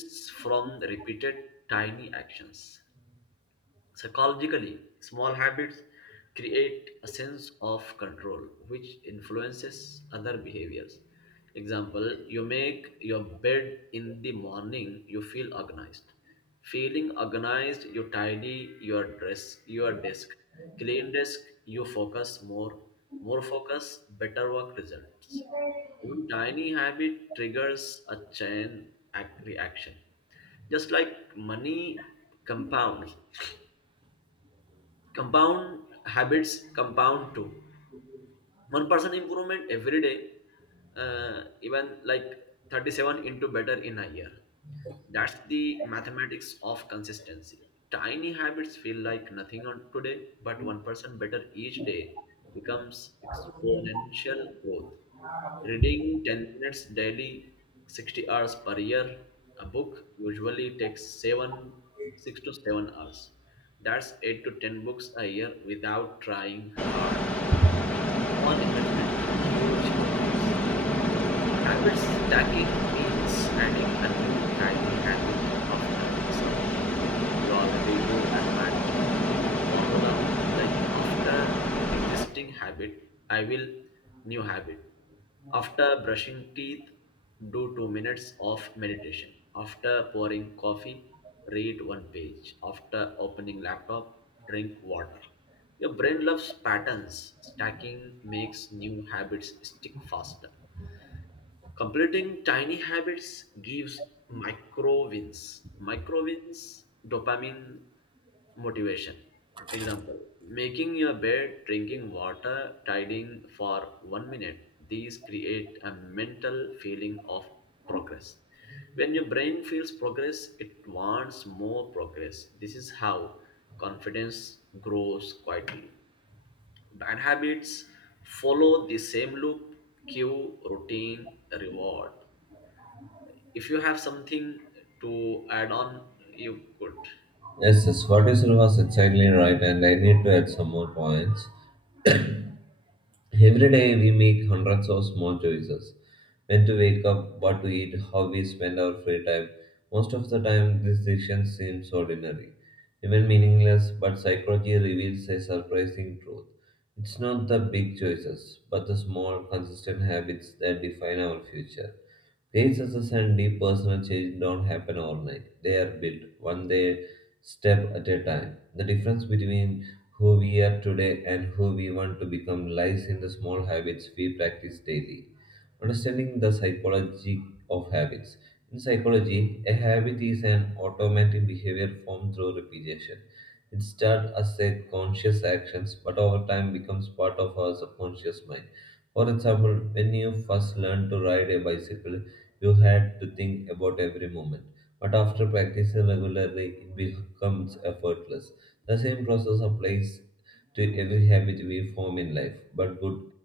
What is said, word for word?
from repeated tiny actions. Psychologically, small habits create a sense of control which influences other behaviors. Example, you make your bed in the morning, you feel organized. Feeling organized, you tidy your dress, your desk. Clean desk, you focus more. More focus, better work results. One tiny habit triggers a chain ac- reaction. Just like money compounds, compound habits compound too. One person improvement every day, uh, even like thirty-seven into better in a year. That's the mathematics of consistency. Tiny habits feel like nothing on today, but one person better each day becomes exponential growth. Reading ten minutes daily, sixty hours per year. A book usually takes seven, six to seven hours. That's eight to ten books a year without trying hard. Small investment, huge rewards. Habit stacking means adding a new tiny habit after something you already do automatically. Formula like after existing habit, I will new habit. After brushing teeth, do two minutes of meditation. After pouring coffee, read one page. After opening laptop, drink water. Your brain loves patterns. Stacking makes new habits stick faster. Completing tiny habits gives micro wins. Micro wins, dopamine motivation. Example, making your bed, drinking water, tidying for one minute. These create a mental feeling of progress. When your brain feels progress, it wants more progress. This is how confidence grows quietly. Bad habits follow the same loop: cue, routine, reward. If you have something to add on, you could. Yes, yes, what you said was exactly right, and I need to add some more points. Every day we make hundreds of small choices. When to wake up, what to eat, how we spend our free time. Most of the time, these decisions seem ordinary, even meaningless, but psychology reveals a surprising truth. It's not the big choices, but the small, consistent habits that define our future. Great success and deep personal change don't happen overnight. They are built one day, step at a time. The difference between who we are today and who we want to become lies in the small habits we practice daily. Understanding the psychology of habits. In psychology, a habit is an automatic behavior formed through repetition. It starts as a conscious actions, but over time becomes part of our subconscious mind. For example, when you first learned to ride a bicycle, you had to think about every moment. But after practicing regularly, it becomes effortless. The same process applies to every habit we form in life, but good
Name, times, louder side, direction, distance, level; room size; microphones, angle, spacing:
voice 1, 0.0-1.4 1.7-2.8 4.0-6.8 7.0-10.9 11.5-16.0 16.6-20.3 20.8-21.4 21.7-22.8 23.2-25.0 25.3-25.4 26.0-28.8 29.1-29.9 30.4-32.1 32.5-33.5 35.1-37.8 38.7-40.2 41.0-42.3 42.7-44.3 45.1-47.5 47.9-52.1 52.5-54.8 55.6-57.4 57.9-59.2 59.6-61.7 62.3-63.3 63.8-67.3 68.3-70.5 71.6-76.9 77.4-79.1 79.7-80.2 80.5-81.6 81.9-83.0 83.3-83.7 84.2-84.8 85.5-86.8 87.4-91.0 91.5-94.1 94.5-95.3 95.8-100.3 101.8-104.0 104.3-107.8 108.6-109.2 109.7-114.5 114.9-117.5 117.9-123.3 123.8-125.9 126.9-129.6 130.1-132.1 133.3-137.2, left 3 dB, 45° left, 1.8 m, -31 dB
voice 2, 25.3-26.2 32.6-32.8 37.9-38.3 44.6-45.0 50.6-50.7 51.8-51.9 52.7-52.8 53.2-53.8 54.4-54.5 55.2-55.7 62.0-62.2 67.6-67.8 70.7-71.2 80.6-80.7 81.9-82.1 85.4-85.5 98.3-98.5 100.8-101.2 104.3-104.4 109.6-109.9 111.9-112.0 117.9-118.0 118.7-119.1 125.6-125.7 130.0-130.2 131.7-131.8 132.5-133.3 137.4-141.5 142.0-142.6 143.3-145.9 146.5-149.5 149.9-152.5 153.0-156.4 157.0-161.9 162.5-167.2 167.5-175.2 175.8-178.3 178.7-192.2 192.6-194.6 195.0-198.5 198.9-200.2 200.7-203.3, right 1 dB, 20° right, 1.3 m, -25 dB
sound 1, 66.8-82.3, equal, 5° left, 2.2 m, -27 dB
27.0 x 16.5 x 8.4 m
head